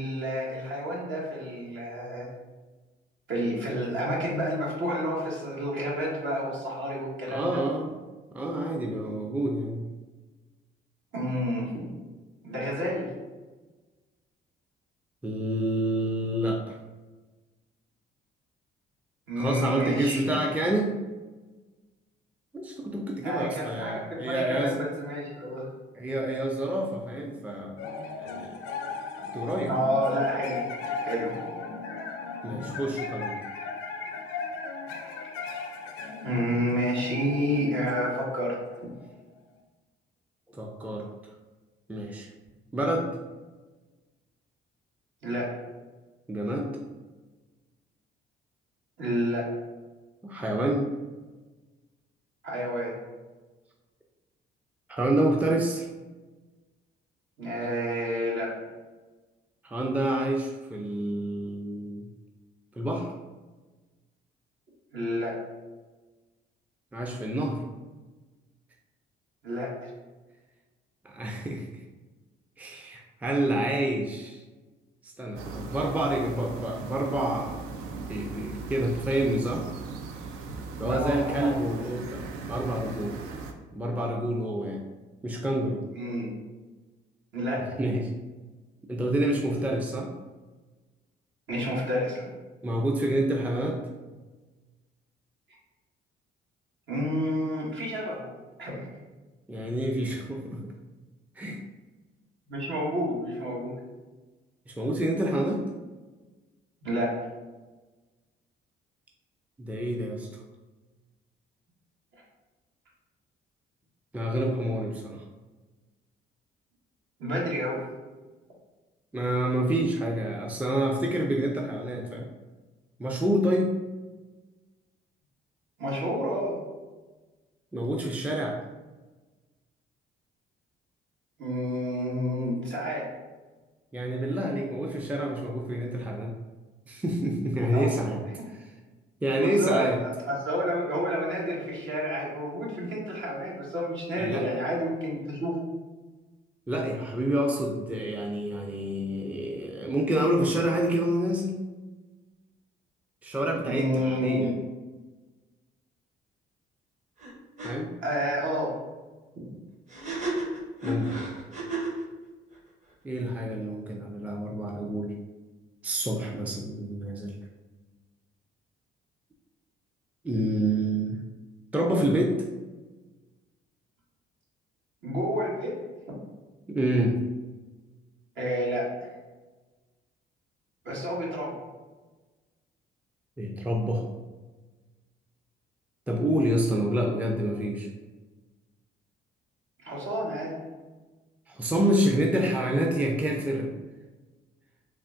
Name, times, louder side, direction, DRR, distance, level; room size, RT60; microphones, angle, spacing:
voice 1, 0.0-2.3 3.3-7.6 11.1-11.9 12.4-13.1 19.3-20.2 23.2-25.7 29.7-30.6 31.0-31.3 32.5-32.7 36.2-38.9 45.2-45.5 49.0-49.5 52.4-52.9 57.4-58.5 64.9-65.4 69.4-69.7 80.8-81.8 85.9-86.3 87.3-87.6 91.5-92.3 96.9-98.3 98.6-98.9 102.5-103.7 106.8-107.1 117.2-117.8 125.8-126.6 131.4-133.1 137.7-138.0 139.4-145.6 153.6-154.5 158.0-158.7 159.3-159.4 175.0-175.7 176.1-176.2 178.4-179.1 180.8-181.6 189.8-190.6, equal, 65° right, -4 dB, 1.2 m, -30 dB
voice 2, 7.3-8.0 8.3-9.8 15.2-16.8 19.4-20.9 22.5-24.8 26.0-27.8 28.2-28.6 29.3-29.7 32.4-33.4 40.5-41.1 41.9-42.3 42.7-43.1 46.3-46.7 50.2-50.9 54.9-55.9 59.6-62.1 62.8-63.1 66.9-67.6 71.0-71.7 72.6-74.4 75.0-77.6 78.1-79.7 80.8-83.2 83.7-84.8 85.2-85.8 87.8-88.1 88.9-90.1 92.6-93.8 99.5-100.7 101.4-101.6 104.7-105.6 109.6-110.4 114.1-115.2 119.1-122.3 123.0-123.8 127.7-128.6 133.9-136.4 136.9-138.2 138.5-138.6 139.2-140.0 144.2-144.4 146.7-151.6 153.2-154.5 157.6-157.9 160.8-161.3 163.0-165.1 165.8-167.4 170.2-171.2 171.7-172.4 176.7-177.2 183.4-184.0 186.1-187.9 191.5-193.7, right 1 dB, 5° right, 1 dB, 0.4 m, -28 dB
sound 1, 27.8-39.3, left 4 dB, 80° left, 0.5 m, -37 dB
sound 2, 75.4-83.5, right 3 dB, 85° right, 0.4 m, -38 dB
sound 3, 157.2-157.3 157.6-157.7 159.9-162.0, right 1 dB, 35° right, 1.0 m, -32 dB
3.5 x 2.5 x 2.5 m, 1.2 s
supercardioid pair, 65°, 21 cm